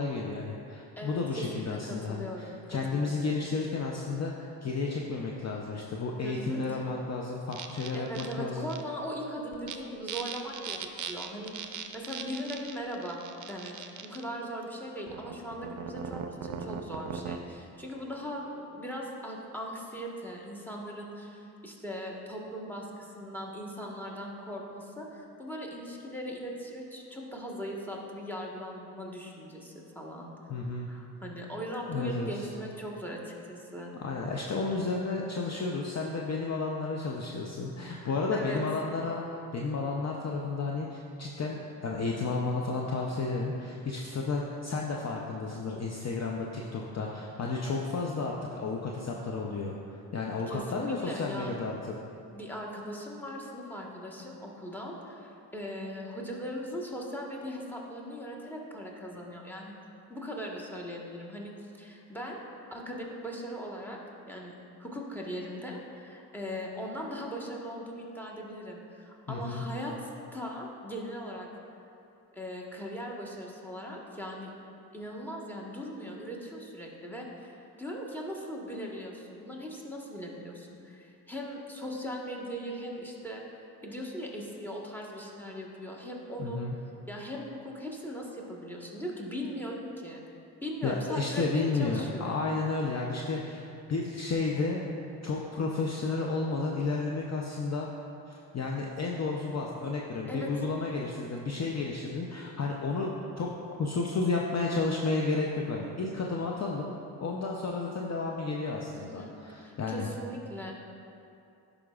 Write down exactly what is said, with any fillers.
Aynen yani. Bu da Evet, bu şekilde kesinlikle aslında. katılıyorum, Kendimizi katılıyorum. geliştirirken aslında geriye çekmemek lazım. İşte bu Hı hı. eğitimler almak lazım, farklı şeyler Evet, yapmak evet. lazım. Korkmadan o ilk adım dediğin gibi zorlamak gerekiyor. Hani, mesela birine bir merhaba demek. Bu kadar zor bir şey değil ama şu anda günümüzde çoğumuz için çok zor bir şey. Çünkü bu daha biraz an anksiyete, insanların, işte, toplum baskısından, insanlardan korkması. Bu böyle ilişkileri, iletişimi ç çok daha zayıflattı, bir yargılanma düşüncesi falan. Hı hı. Hani, o yüzden bu Evet, yönü evet. geliştirmek çok zor açıkçası. Aynen. İşte onun üzerine çalışıyoruz. Sen de benim alanlara çalışıyorsun. Bu arada benim Evet. alanlara benim alanlar tarafında hani cidden yani eğitim almanı falan tavsiye ederim. Hiç zaten sen de farkındasındır Instagram'da, TikTok'ta. Hani çok fazla artık avukat hesapları oluyor. Yani avukatlar bile Kesinlikle. sosyal Ya, medyada artık. bir arkadaşım var, sınıf arkadaşım okuldan. Eee, hocalarımızın sosyal medya hesaplarını yöneterek para kazanıyor. Yani bu kadarını söyleyebilirim. Hani ben akademik başarı olarak, yani hukuk kariyerimde, eee, ondan daha başarılı olduğumu iddia edebilirim. Hı Ama hı. hayatta genel olarak, eee, kariyer başarısı olarak yani inanılmaz yani durmuyor, üretiyor sürekli ve diyorum ki ya nasıl bilebiliyorsun? Bunların hepsini nasıl bilebiliyorsun? Hem sosyal medyayı hem işte e, diyorsun ya S E O o tarz bir şeyler yapıyor. Hem Hı onu hı. ya hem hukuk hepsini nasıl yapabiliyorsun? Diyor ki bilmiyorum ki. Bilmiyorum Ya sadece işte üretmeye bilmiyor. çalışıyorum. Aynen öyle. Yani işte bir şeyde çok profesyonel olmadan ilerlemek aslında yani en doğrusu bu aslında. Örnek veriyorum. Bir Evet. uygulama geliştirdin, bir şey geliştirdin. Hani onu çok kusursuz yapmaya çalışmaya gerek yok. Hani ilk adımı atalım. Ondan sonra zaten devamı geliyor Hı aslında. hı. Yani Kesinlikle.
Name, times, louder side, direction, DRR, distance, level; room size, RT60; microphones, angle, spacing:
voice 1, 0.0-8.7 30.5-30.9 31.9-32.3 34.0-39.2 39.5-49.7 50.1-52.0 69.3-69.6 86.4-86.8 90.8-94.8 95.2-97.9 98.3-103.1 103.4-103.5 103.8-106.9 107.2-110.1, left 3 dB, 35° left, -1 dB, 0.7 m, -32 dB
voice 2, 1.0-1.4 1.7-3.3 6.2-6.8 7.9-13.7 14.0-30.3 30.8-34.0 38.0-38.6 50.5-51.5 52.3-59.7 60.1-62.4 62.7-64.5 64.8-71.5 72.3-74.5 74.9-83.4 83.8-86.6 87.1-90.2 90.6-92.5 100.3-100.5 108.9-110.7, equal, 5° left, -2 dB, 1.4 m, -39 dB
sound 1, 7.5-8.3 8.7-8.8 9.5-9.8 10.1-14.2 15.1-17.4, right 7 dB, 45° right, 0.5 m, -39 dB
11.0 x 5.0 x 2.4 m, 2.6 s
supercardioid pair, 55°, 44 cm